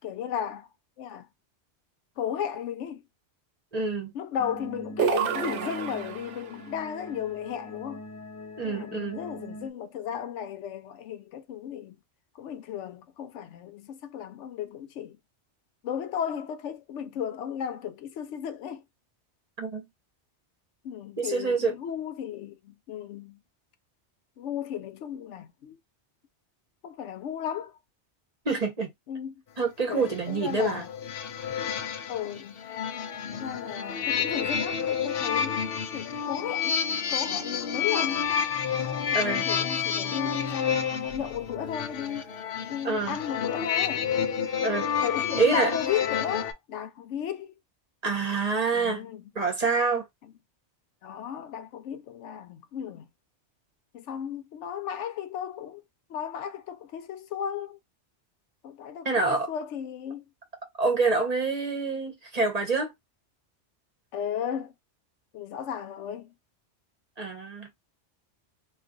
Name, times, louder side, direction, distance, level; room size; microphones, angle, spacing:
voice 1, 0.0-0.7 1.0-1.3 2.2-3.0 4.1-8.0 8.6-12.0 12.3-15.2 15.8-18.8 20.8-23.4 24.4-25.8 26.8-27.8 29.1-29.3 29.9-30.9 32.1-32.6 33.3-35.6 35.9-36.8 37.1-38.3 39.1-42.3 42.7-44.1 45.0-47.5 48.7-49.3 51.0-53.1 53.9-55.8 56.1-57.8 58.6-60.2 64.1-64.7 65.3-66.3, left 9 dB, 85° left, 0.9 m, -35 dB
voice 2, 3.7-4.1 8.6-9.2 19.6-19.8 21.2-21.7 28.4-28.9 29.6-30.8 39.1-39.5 42.8-43.2 44.6-44.9 45.4-45.7 48.0-49.0 49.4-50.0 59.0-59.5 60.8-62.9 67.2-67.7, right 4 dB, 40° right, 0.8 m, -26 dB
sound 1, 4.4-9.7, left 1 dB, 30° left, 0.3 m, -43 dB
sound 2, 5.0-6.5, right 8 dB, 75° right, 0.9 m, -29 dB
sound 3, 30.0-46.5, left 7 dB, 65° left, 0.7 m, -30 dB
2.4 x 2.4 x 3.8 m
omnidirectional pair, 1.2 m